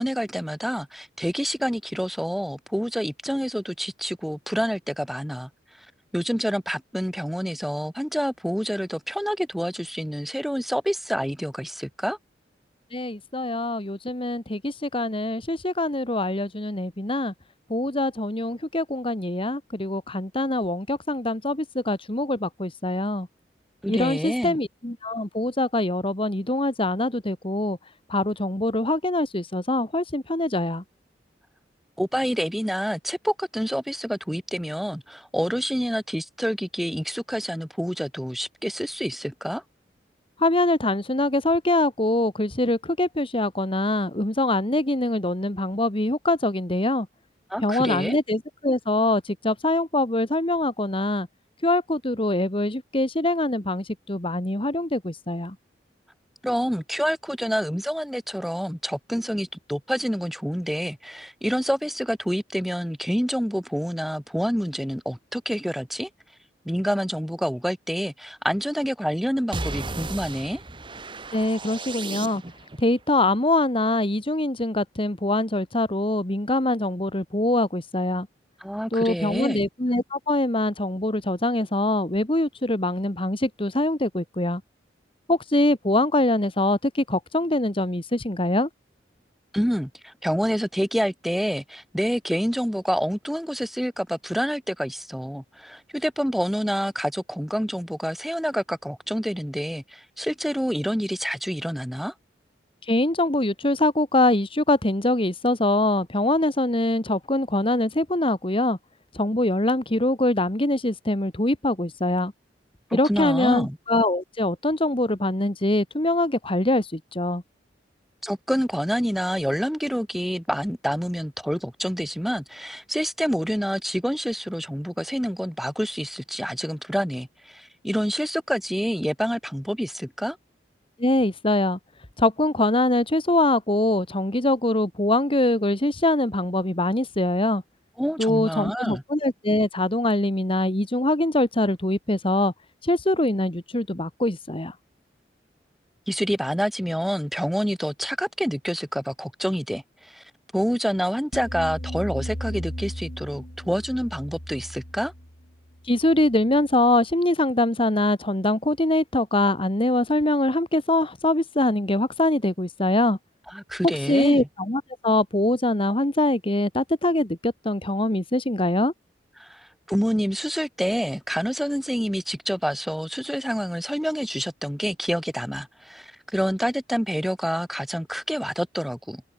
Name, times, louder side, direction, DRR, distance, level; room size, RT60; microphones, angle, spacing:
voice 1, 0.0-5.5 6.1-12.2 23.8-24.6 32.0-39.6 47.5-48.2 56.4-66.1 66.6-70.6 78.6-79.7 89.5-102.1 112.9-113.8 118.2-130.4 138.0-139.0 146.1-150.2 150.5-155.1 163.5-164.5 169.4-179.2, equal, ahead, 1.3 m, -27 dB
voice 2, 12.9-17.3 17.7-23.3 23.9-27.8 28.1-30.8 40.4-47.1 47.6-51.3 51.6-55.6 71.3-72.4 72.8-78.3 78.9-84.6 85.3-88.7 102.9-108.8 109.1-112.3 112.9-117.4 131.0-131.8 132.2-137.6 138.2-142.5 142.8-144.7 155.9-163.2 164.1-168.9, left 1 dB, 30° left, 1.9 m, -23 dB
sound 1, 69.5-72.8, right 3 dB, 30° right, 1.7 m, -34 dB
sound 2, 151.3-156.5, equal, 55° left, 6.8 m, -36 dB
open air
head